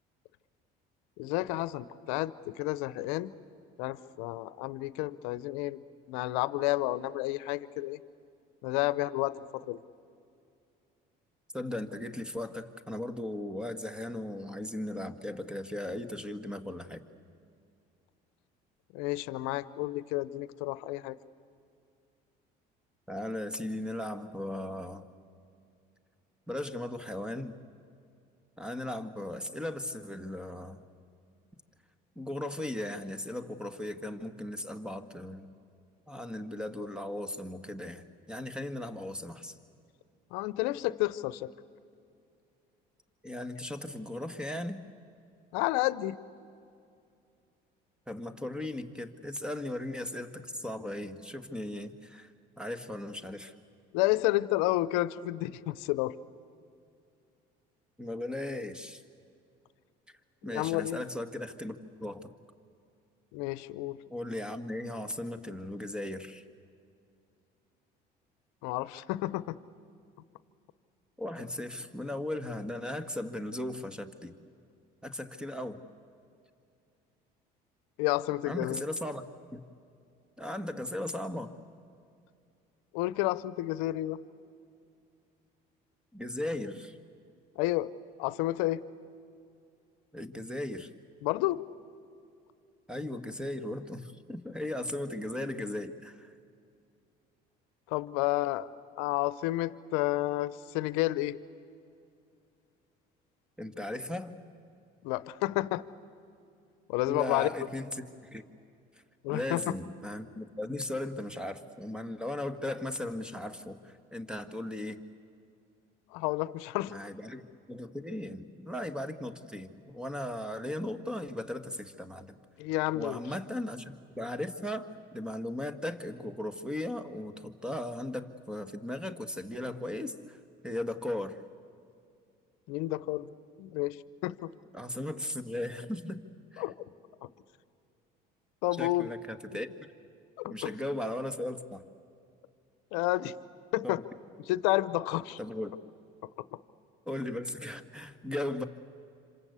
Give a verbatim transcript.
ازيك يا حسن؟ كنت قاعد كده زهقان، مش عارف آه، اعمل ايه كده. كنت عايزين ايه؟ نلعبوا لعبة او نعمل اي حاجة كده، ايه نضيع بيها الوقت الفترة دي. تصدق انت جيت لي في وقتك، انا برضو قاعد زهقان وعايزين نلعب لعبه كده فيها اي تشغيل دماغ ولا حاجه. ماشي، انا معاك. قول لي كده، اديني اقتراح اي حاجة. تعالى يا سيدي نلعب آه، بلاش جماد وحيوان. تعالى نلعب اسئله بس في الجغرافيه، يعني اسئله جغرافيه كده ممكن نسال بعض آه، عن البلاد والعواصم وكده، يعني يعني خلينا نلعب عواصم احسن. اه، انت نفسك تخسر شكلك. يعني انت شاطر في الجغرافيا يعني. على قدي. طب ما توريني كده، اسالني وريني اسئلتك الصعبه ايه، شوفني عارفها ولا مش عارفها. لا، اسأل انت الاول كده نشوف الدنيا بس الاول. ما بلاش. يا عم ماشي وريني. هسألك سؤال كده اختبر قدراتك. ماشي، قول. قول لي يا عم، ايه عاصمة الجزائر؟ ما اعرفش. واحد صفر من أولها، ده أنا هكسب بالزوفة شكلي. هكسب كتير أوي. ايه عاصمة عندك الجزائر؟ أسئلة صعبة. عندك أسئلة صعبة. قول كده، عاصمة الجزائر ايه بقى؟ جزائر. ايوه، عاصمتها ايه؟ الجزائر. برضو. أيوة الجزائر برضه. هي عاصمة الجزائر الجزائر. طب آه، عاصمة آه، السنغال ايه؟ أنت عارفها؟ لا. ولازم ابقى لا، عارفها. اتنين صفر. لازم ما انت ما تسألنيش سؤال انت مش عارفه، ومن لو انا قلت لك مثلا مش عارفه انت هتقول لي ايه؟ هقول لك مش عارف. ما هيبقى عليك نقطتين، لا يبقى عليك نقطتين وانا ليا نقطة، يبقى ثلاثة صفر يا معلم. يا عم ماشي. وعامة عشان تبقى عارفها لمعلوماتك الجغرافية وتحطها عندك في دماغك وتسجلها كويس، هي دكار. مين ده خالص؟ ماشي. عاصمة السنغال. طب قول. شكلك هتتعب، مش هتجاوب على ولا سؤال صح. عادي. طب مش انت عارف دقار؟ طب قول، قول لي بس كده. جاوب بقى.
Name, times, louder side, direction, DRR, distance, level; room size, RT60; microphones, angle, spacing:
voice 1, 1.2-3.3 3.8-5.8 6.1-8.0 8.6-9.3 9.7-9.8 18.9-21.2 40.3-41.5 45.5-46.2 53.9-56.1 60.5-61.0 63.3-64.0 68.6-69.5 78.0-78.8 82.9-84.2 87.6-87.9 88.2-88.8 91.2-91.6 97.9-98.7 99.0-101.4 105.0-105.8 106.9-107.5 109.2-109.6 116.1-116.9 122.6-123.2 132.7-133.3 133.6-134.0 134.2-134.5 136.6-136.7 138.6-139.1 140.4-140.8 142.9-143.3 143.7-144.0 144.5-145.4, left 18 dB, 80° left, 17 dB, 0.8 m, -30 dB
voice 2, 11.5-17.0 23.1-25.1 26.5-27.6 28.6-30.8 32.2-35.5 36.1-39.6 43.2-44.8 48.1-52.3 52.6-53.5 58.0-59.0 60.4-61.8 62.0-62.3 64.1-66.4 71.2-74.4 75.0-75.8 78.5-79.2 79.5-79.6 80.4-81.5 86.1-87.0 90.1-90.9 92.9-96.3 103.6-104.4 107.0-108.4 109.3-115.0 116.9-117.4 117.7-122.3 122.9-130.4 130.6-131.4 134.7-136.2 136.5-136.6 138.8-139.7 140.5-141.8 143.8-144.0 145.4-145.7 147.1-148.6, left 1 dB, 5° right, 10 dB, 1.7 m, -37 dB
27.0 x 26.5 x 8.3 m, 2.4 s
supercardioid pair, 80°, 21 cm